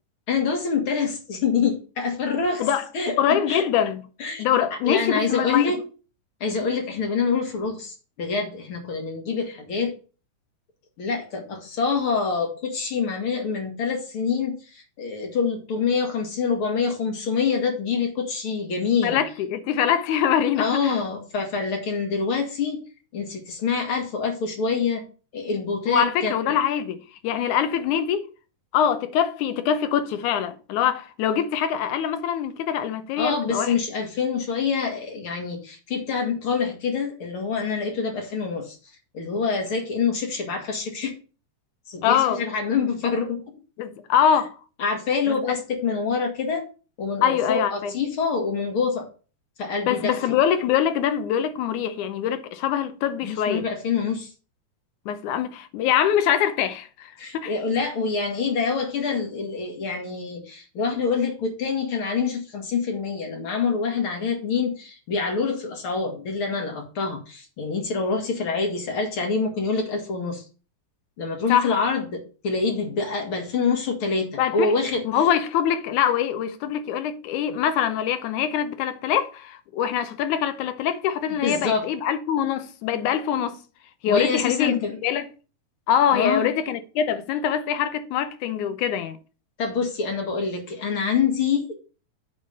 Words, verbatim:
أنا جوزي من ثلاث سنين في الرقص. ده قريب جدا، ده قر- لا ماشي أنا بس عايزة ما, أقول ما لك عايزة أقول لك إحنا بقينا نقول في الرقص بجد، إحنا كنا بنجيب الحاجات. لا كان أقصاها كوتشي مع من من ثلاث سنين آه، تلتمية وخمسين أربعمية خمسمية، ده تجيبي كوتشي جميل. فلتي انت فلتي يا مارينا. اه ف... ف... لكن دلوقتي انت بتسمعي ألف وألف وشوية وعلى البوتات فكره كان. وده العادي، يعني الألف جنيه دي اه تكفي تكفي كوتشي فعلا، اللي هو لو جبتي حاجه اقل مثلا من كده لا الماتيريال اه بتبقى بس وحشه. مش ألفين وشوية، يعني في بتاع طالع كده اللي هو أنا لقيته ده ب ألفين ونص، اللي هو زي كأنه شبشب، عارفة الشبشب؟ صدقني شبشب اه حمام بفرو. بس اه عارفاه اللي هو بس بلاستيك من ورا كده ومن ايوه ايوه فوق عارفاه، قطيفة ومن جوه ف... فقلبي بس بس دفي. بيقول لك بيقول لك ده بيقول لك مريح، يعني بيقول لك شبه الطبي مش مريح ب شويه، ألفين ونص. بس لا م- يا عم مش عايزه ارتاح. لا ويعني ايه ده هو كده ال- ال- يعني لوحده يقول لك، والتاني كان عليه مش عارف خمسين في المية، لما عملوا واحد عليها اتنين بيعلوا لك في الاسعار. دي اللي انا لقطتها، يعني انت لو رحتي في العادي سالتي عليه ممكن يقول لك ألف ونص، لما تروحي في صح العرض تلاقيه ب ألفين ونص وثلاثه، هو بعتبر واخد. ما هو يكتب لك لا وايه ويكتب لك يقول لك ايه مثلا، وليكن هي كانت ب ثلاثة آلاف واحنا شاطب لك على ثلاثة آلاف دي وحطيت ان هي بقت ايه ب بالظبط. ألف ونص، بقت ب ألف ونص. هي وهي اوريدي يا حبيبي اساسا كان بالنسبه لك اه هي اه اوريدي كانت كده، بس انت بس ايه حركه ماركتنج وكده يعني. طب بصي انا بقول لك، انا عندي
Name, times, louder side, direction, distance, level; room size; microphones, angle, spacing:
voice 1, 0.3-2.7 2.9-3.6 4.2-4.4 4.7-5.8 6.4-9.9 11.0-19.2 20.6-22.8 23.1-25.0 25.3-26.3 33.2-38.8 39.1-41.1 41.9-43.4 44.8-46.6 47.0-49.1 49.6-50.4 53.2-54.3 57.2-70.4 71.2-75.0 81.4-81.9 84.1-85.0 86.1-86.5 89.6-91.7, left 5 dB, 50° left, 2.3 m, -26 dB
voice 2, 3.2-4.0 4.4-5.7 19.0-20.9 25.9-27.0 27.2-28.3 28.7-33.7 42.0-42.4 43.8-44.6 45.3-45.5 47.2-47.9 49.8-53.7 55.1-57.5 71.5-71.7 74.4-74.7 75.1-83.6 84.0-85.3 85.9-89.2, left 9 dB, 80° left, 2.2 m, -24 dB
8.5 x 3.6 x 6.8 m
omnidirectional pair, 3.5 m